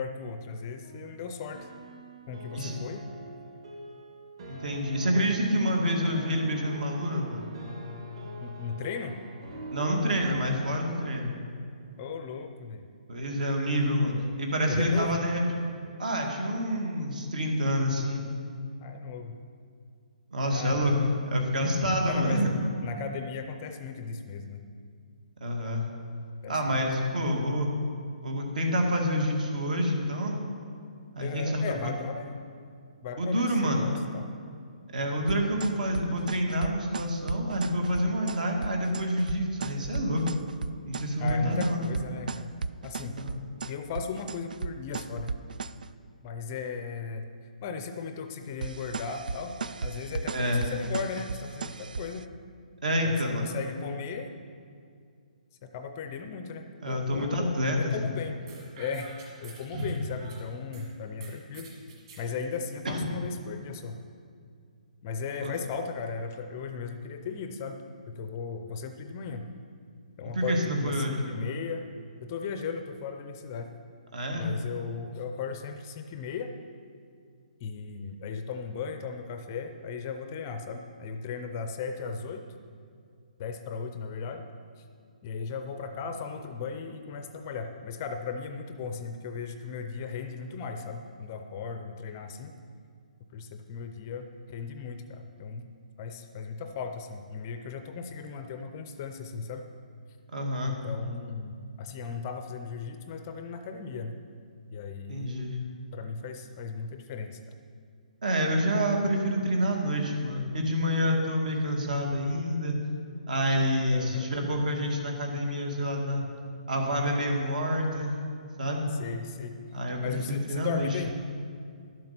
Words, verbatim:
que o outro. Às vezes você não deu sorte com o que você foi. Entendi. Você acredita que uma vez eu vi ele beijando uma lua? No treino? Não no treino, mas fora do treino. Ô, oh, louco, velho. Pois é, o nível, mano. E parece que ele tava dentro. Ah, tinha uns trinta anos assim. Ah, é novo. Nossa, ah, é louco. Eu fico assustado, ah, mano. Na academia acontece muito disso mesmo, né? Aham. Uhum. Ah, mas, pô, vou, vou tentar fazer o jiu-jitsu hoje, então. Aí é, quem sabe. É, vai pra, vai pra o duro, mano. É, o duro é que eu vou, fazer, vou treinar a musculação, mas vou fazer Muay Thai, aí depois jiu-jitsu. Isso é louco. Não sei se eu vou ah, tentar. É muita coisa, né, cara? Assim, eu faço uma coisa por dia só, né? Mas é. Mano, você comentou que você queria engordar e tal. Às vezes é até porque é. você engorda, né? Você tá fazendo muita coisa. É, então. Você consegue comer, você acaba perdendo muito, né? É, eu tô muito atleta. Eu como bem. É, eu como bem, sabe? Então, pra mim é tranquilo. Mas ainda assim eu faço uma vez por dia só. Mas é, faz falta, cara. Era pra, eu hoje mesmo queria ter ido, sabe? Porque eu vou, vou sempre de manhã. Então, por que você não foi hoje? cinco e meia. Eu tô viajando, tô fora da minha cidade. Ah, é? Mas eu, eu acordo sempre cinco e meia. E aí já tomo um banho, tomo meu café. Aí já vou treinar, sabe? Aí eu treino das sete às oito. dez para oito, na verdade. E aí já vou pra casa, tomo outro banho e começo a trabalhar. Mas, cara, pra mim é muito bom, assim, porque eu vejo que o meu dia rende muito mais, sabe? Quando eu acordo, vou treinar assim. Eu percebo que o meu dia rende muito, cara. Então faz, faz muita falta, assim. E meio que eu já tô conseguindo manter uma constância, assim, sabe? Aham. Então, assim, eu não tava fazendo jiu-jitsu, mas eu tava indo na academia, né? E aí, entendi. Pra mim faz, faz muita diferença, cara. É, eu já prefiro treinar à noite, mano. Porque de manhã eu tô meio cansado ainda. Aí, se tiver pouca gente na academia, sei lá, a vibe é meio morta, sabe? Sei, sei. Aí eu mas você, você dorme bem?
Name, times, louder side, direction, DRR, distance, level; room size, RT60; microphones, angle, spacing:
voice 1, 0.0-1.7 2.3-3.0 8.4-9.2 12.0-12.8 14.7-15.2 18.8-19.4 20.5-21.1 22.1-22.4 22.8-24.6 26.4-26.9 31.2-32.4 33.0-34.3 41.2-42.5 42.8-43.2 43.7-45.3 46.2-47.3 47.6-49.6 49.8-52.3 53.0-54.3 55.6-58.4 58.8-59.1 59.4-61.7 62.2-64.0 65.0-67.8 68.1-69.5 70.2-71.9 72.2-73.7 74.4-76.5 77.6-82.4 83.4-84.4 84.8-84.9 85.2-92.5 93.3-95.7 96.0-99.7 100.6-104.2 104.7-105.6 105.9-107.4 113.9-114.3 119.0-119.5 120.0-121.1, left 5 dB, 20° left, 7 dB, 0.4 m, -37 dB
sound 1, 0.8-10.9, right 1 dB, 45° right, 1.7 m, -44 dB
voice 2, 4.5-7.4 9.7-11.3 13.1-15.4 16.0-18.2 20.3-22.5 25.4-25.9 26.5-27.7 28.2-30.4 31.2-31.9 33.2-33.9 34.9-40.2 40.8-41.8 43.0-43.4 50.3-50.6 52.8-53.5 56.8-57.9 59.7-59.9 62.8-63.0 65.4-65.5 70.2-71.2 74.1-74.5 100.3-100.8 105.1-105.6 108.2-112.7 113.3-116.2 116.7-118.2 118.6-118.9 119.7-120.9, equal, 70° right, 2 dB, 2.1 m, -27 dB
sound 2, 35.3-45.9 48.6-52.2, right 4 dB, 85° right, 0.4 m, -36 dB
sound 3, 58.5-60.8 61.2-62.2, right 3 dB, 25° right, 1.7 m, -49 dB
12.0 x 7.7 x 5.8 m, 2.3 s
hypercardioid pair, 175°, 4 cm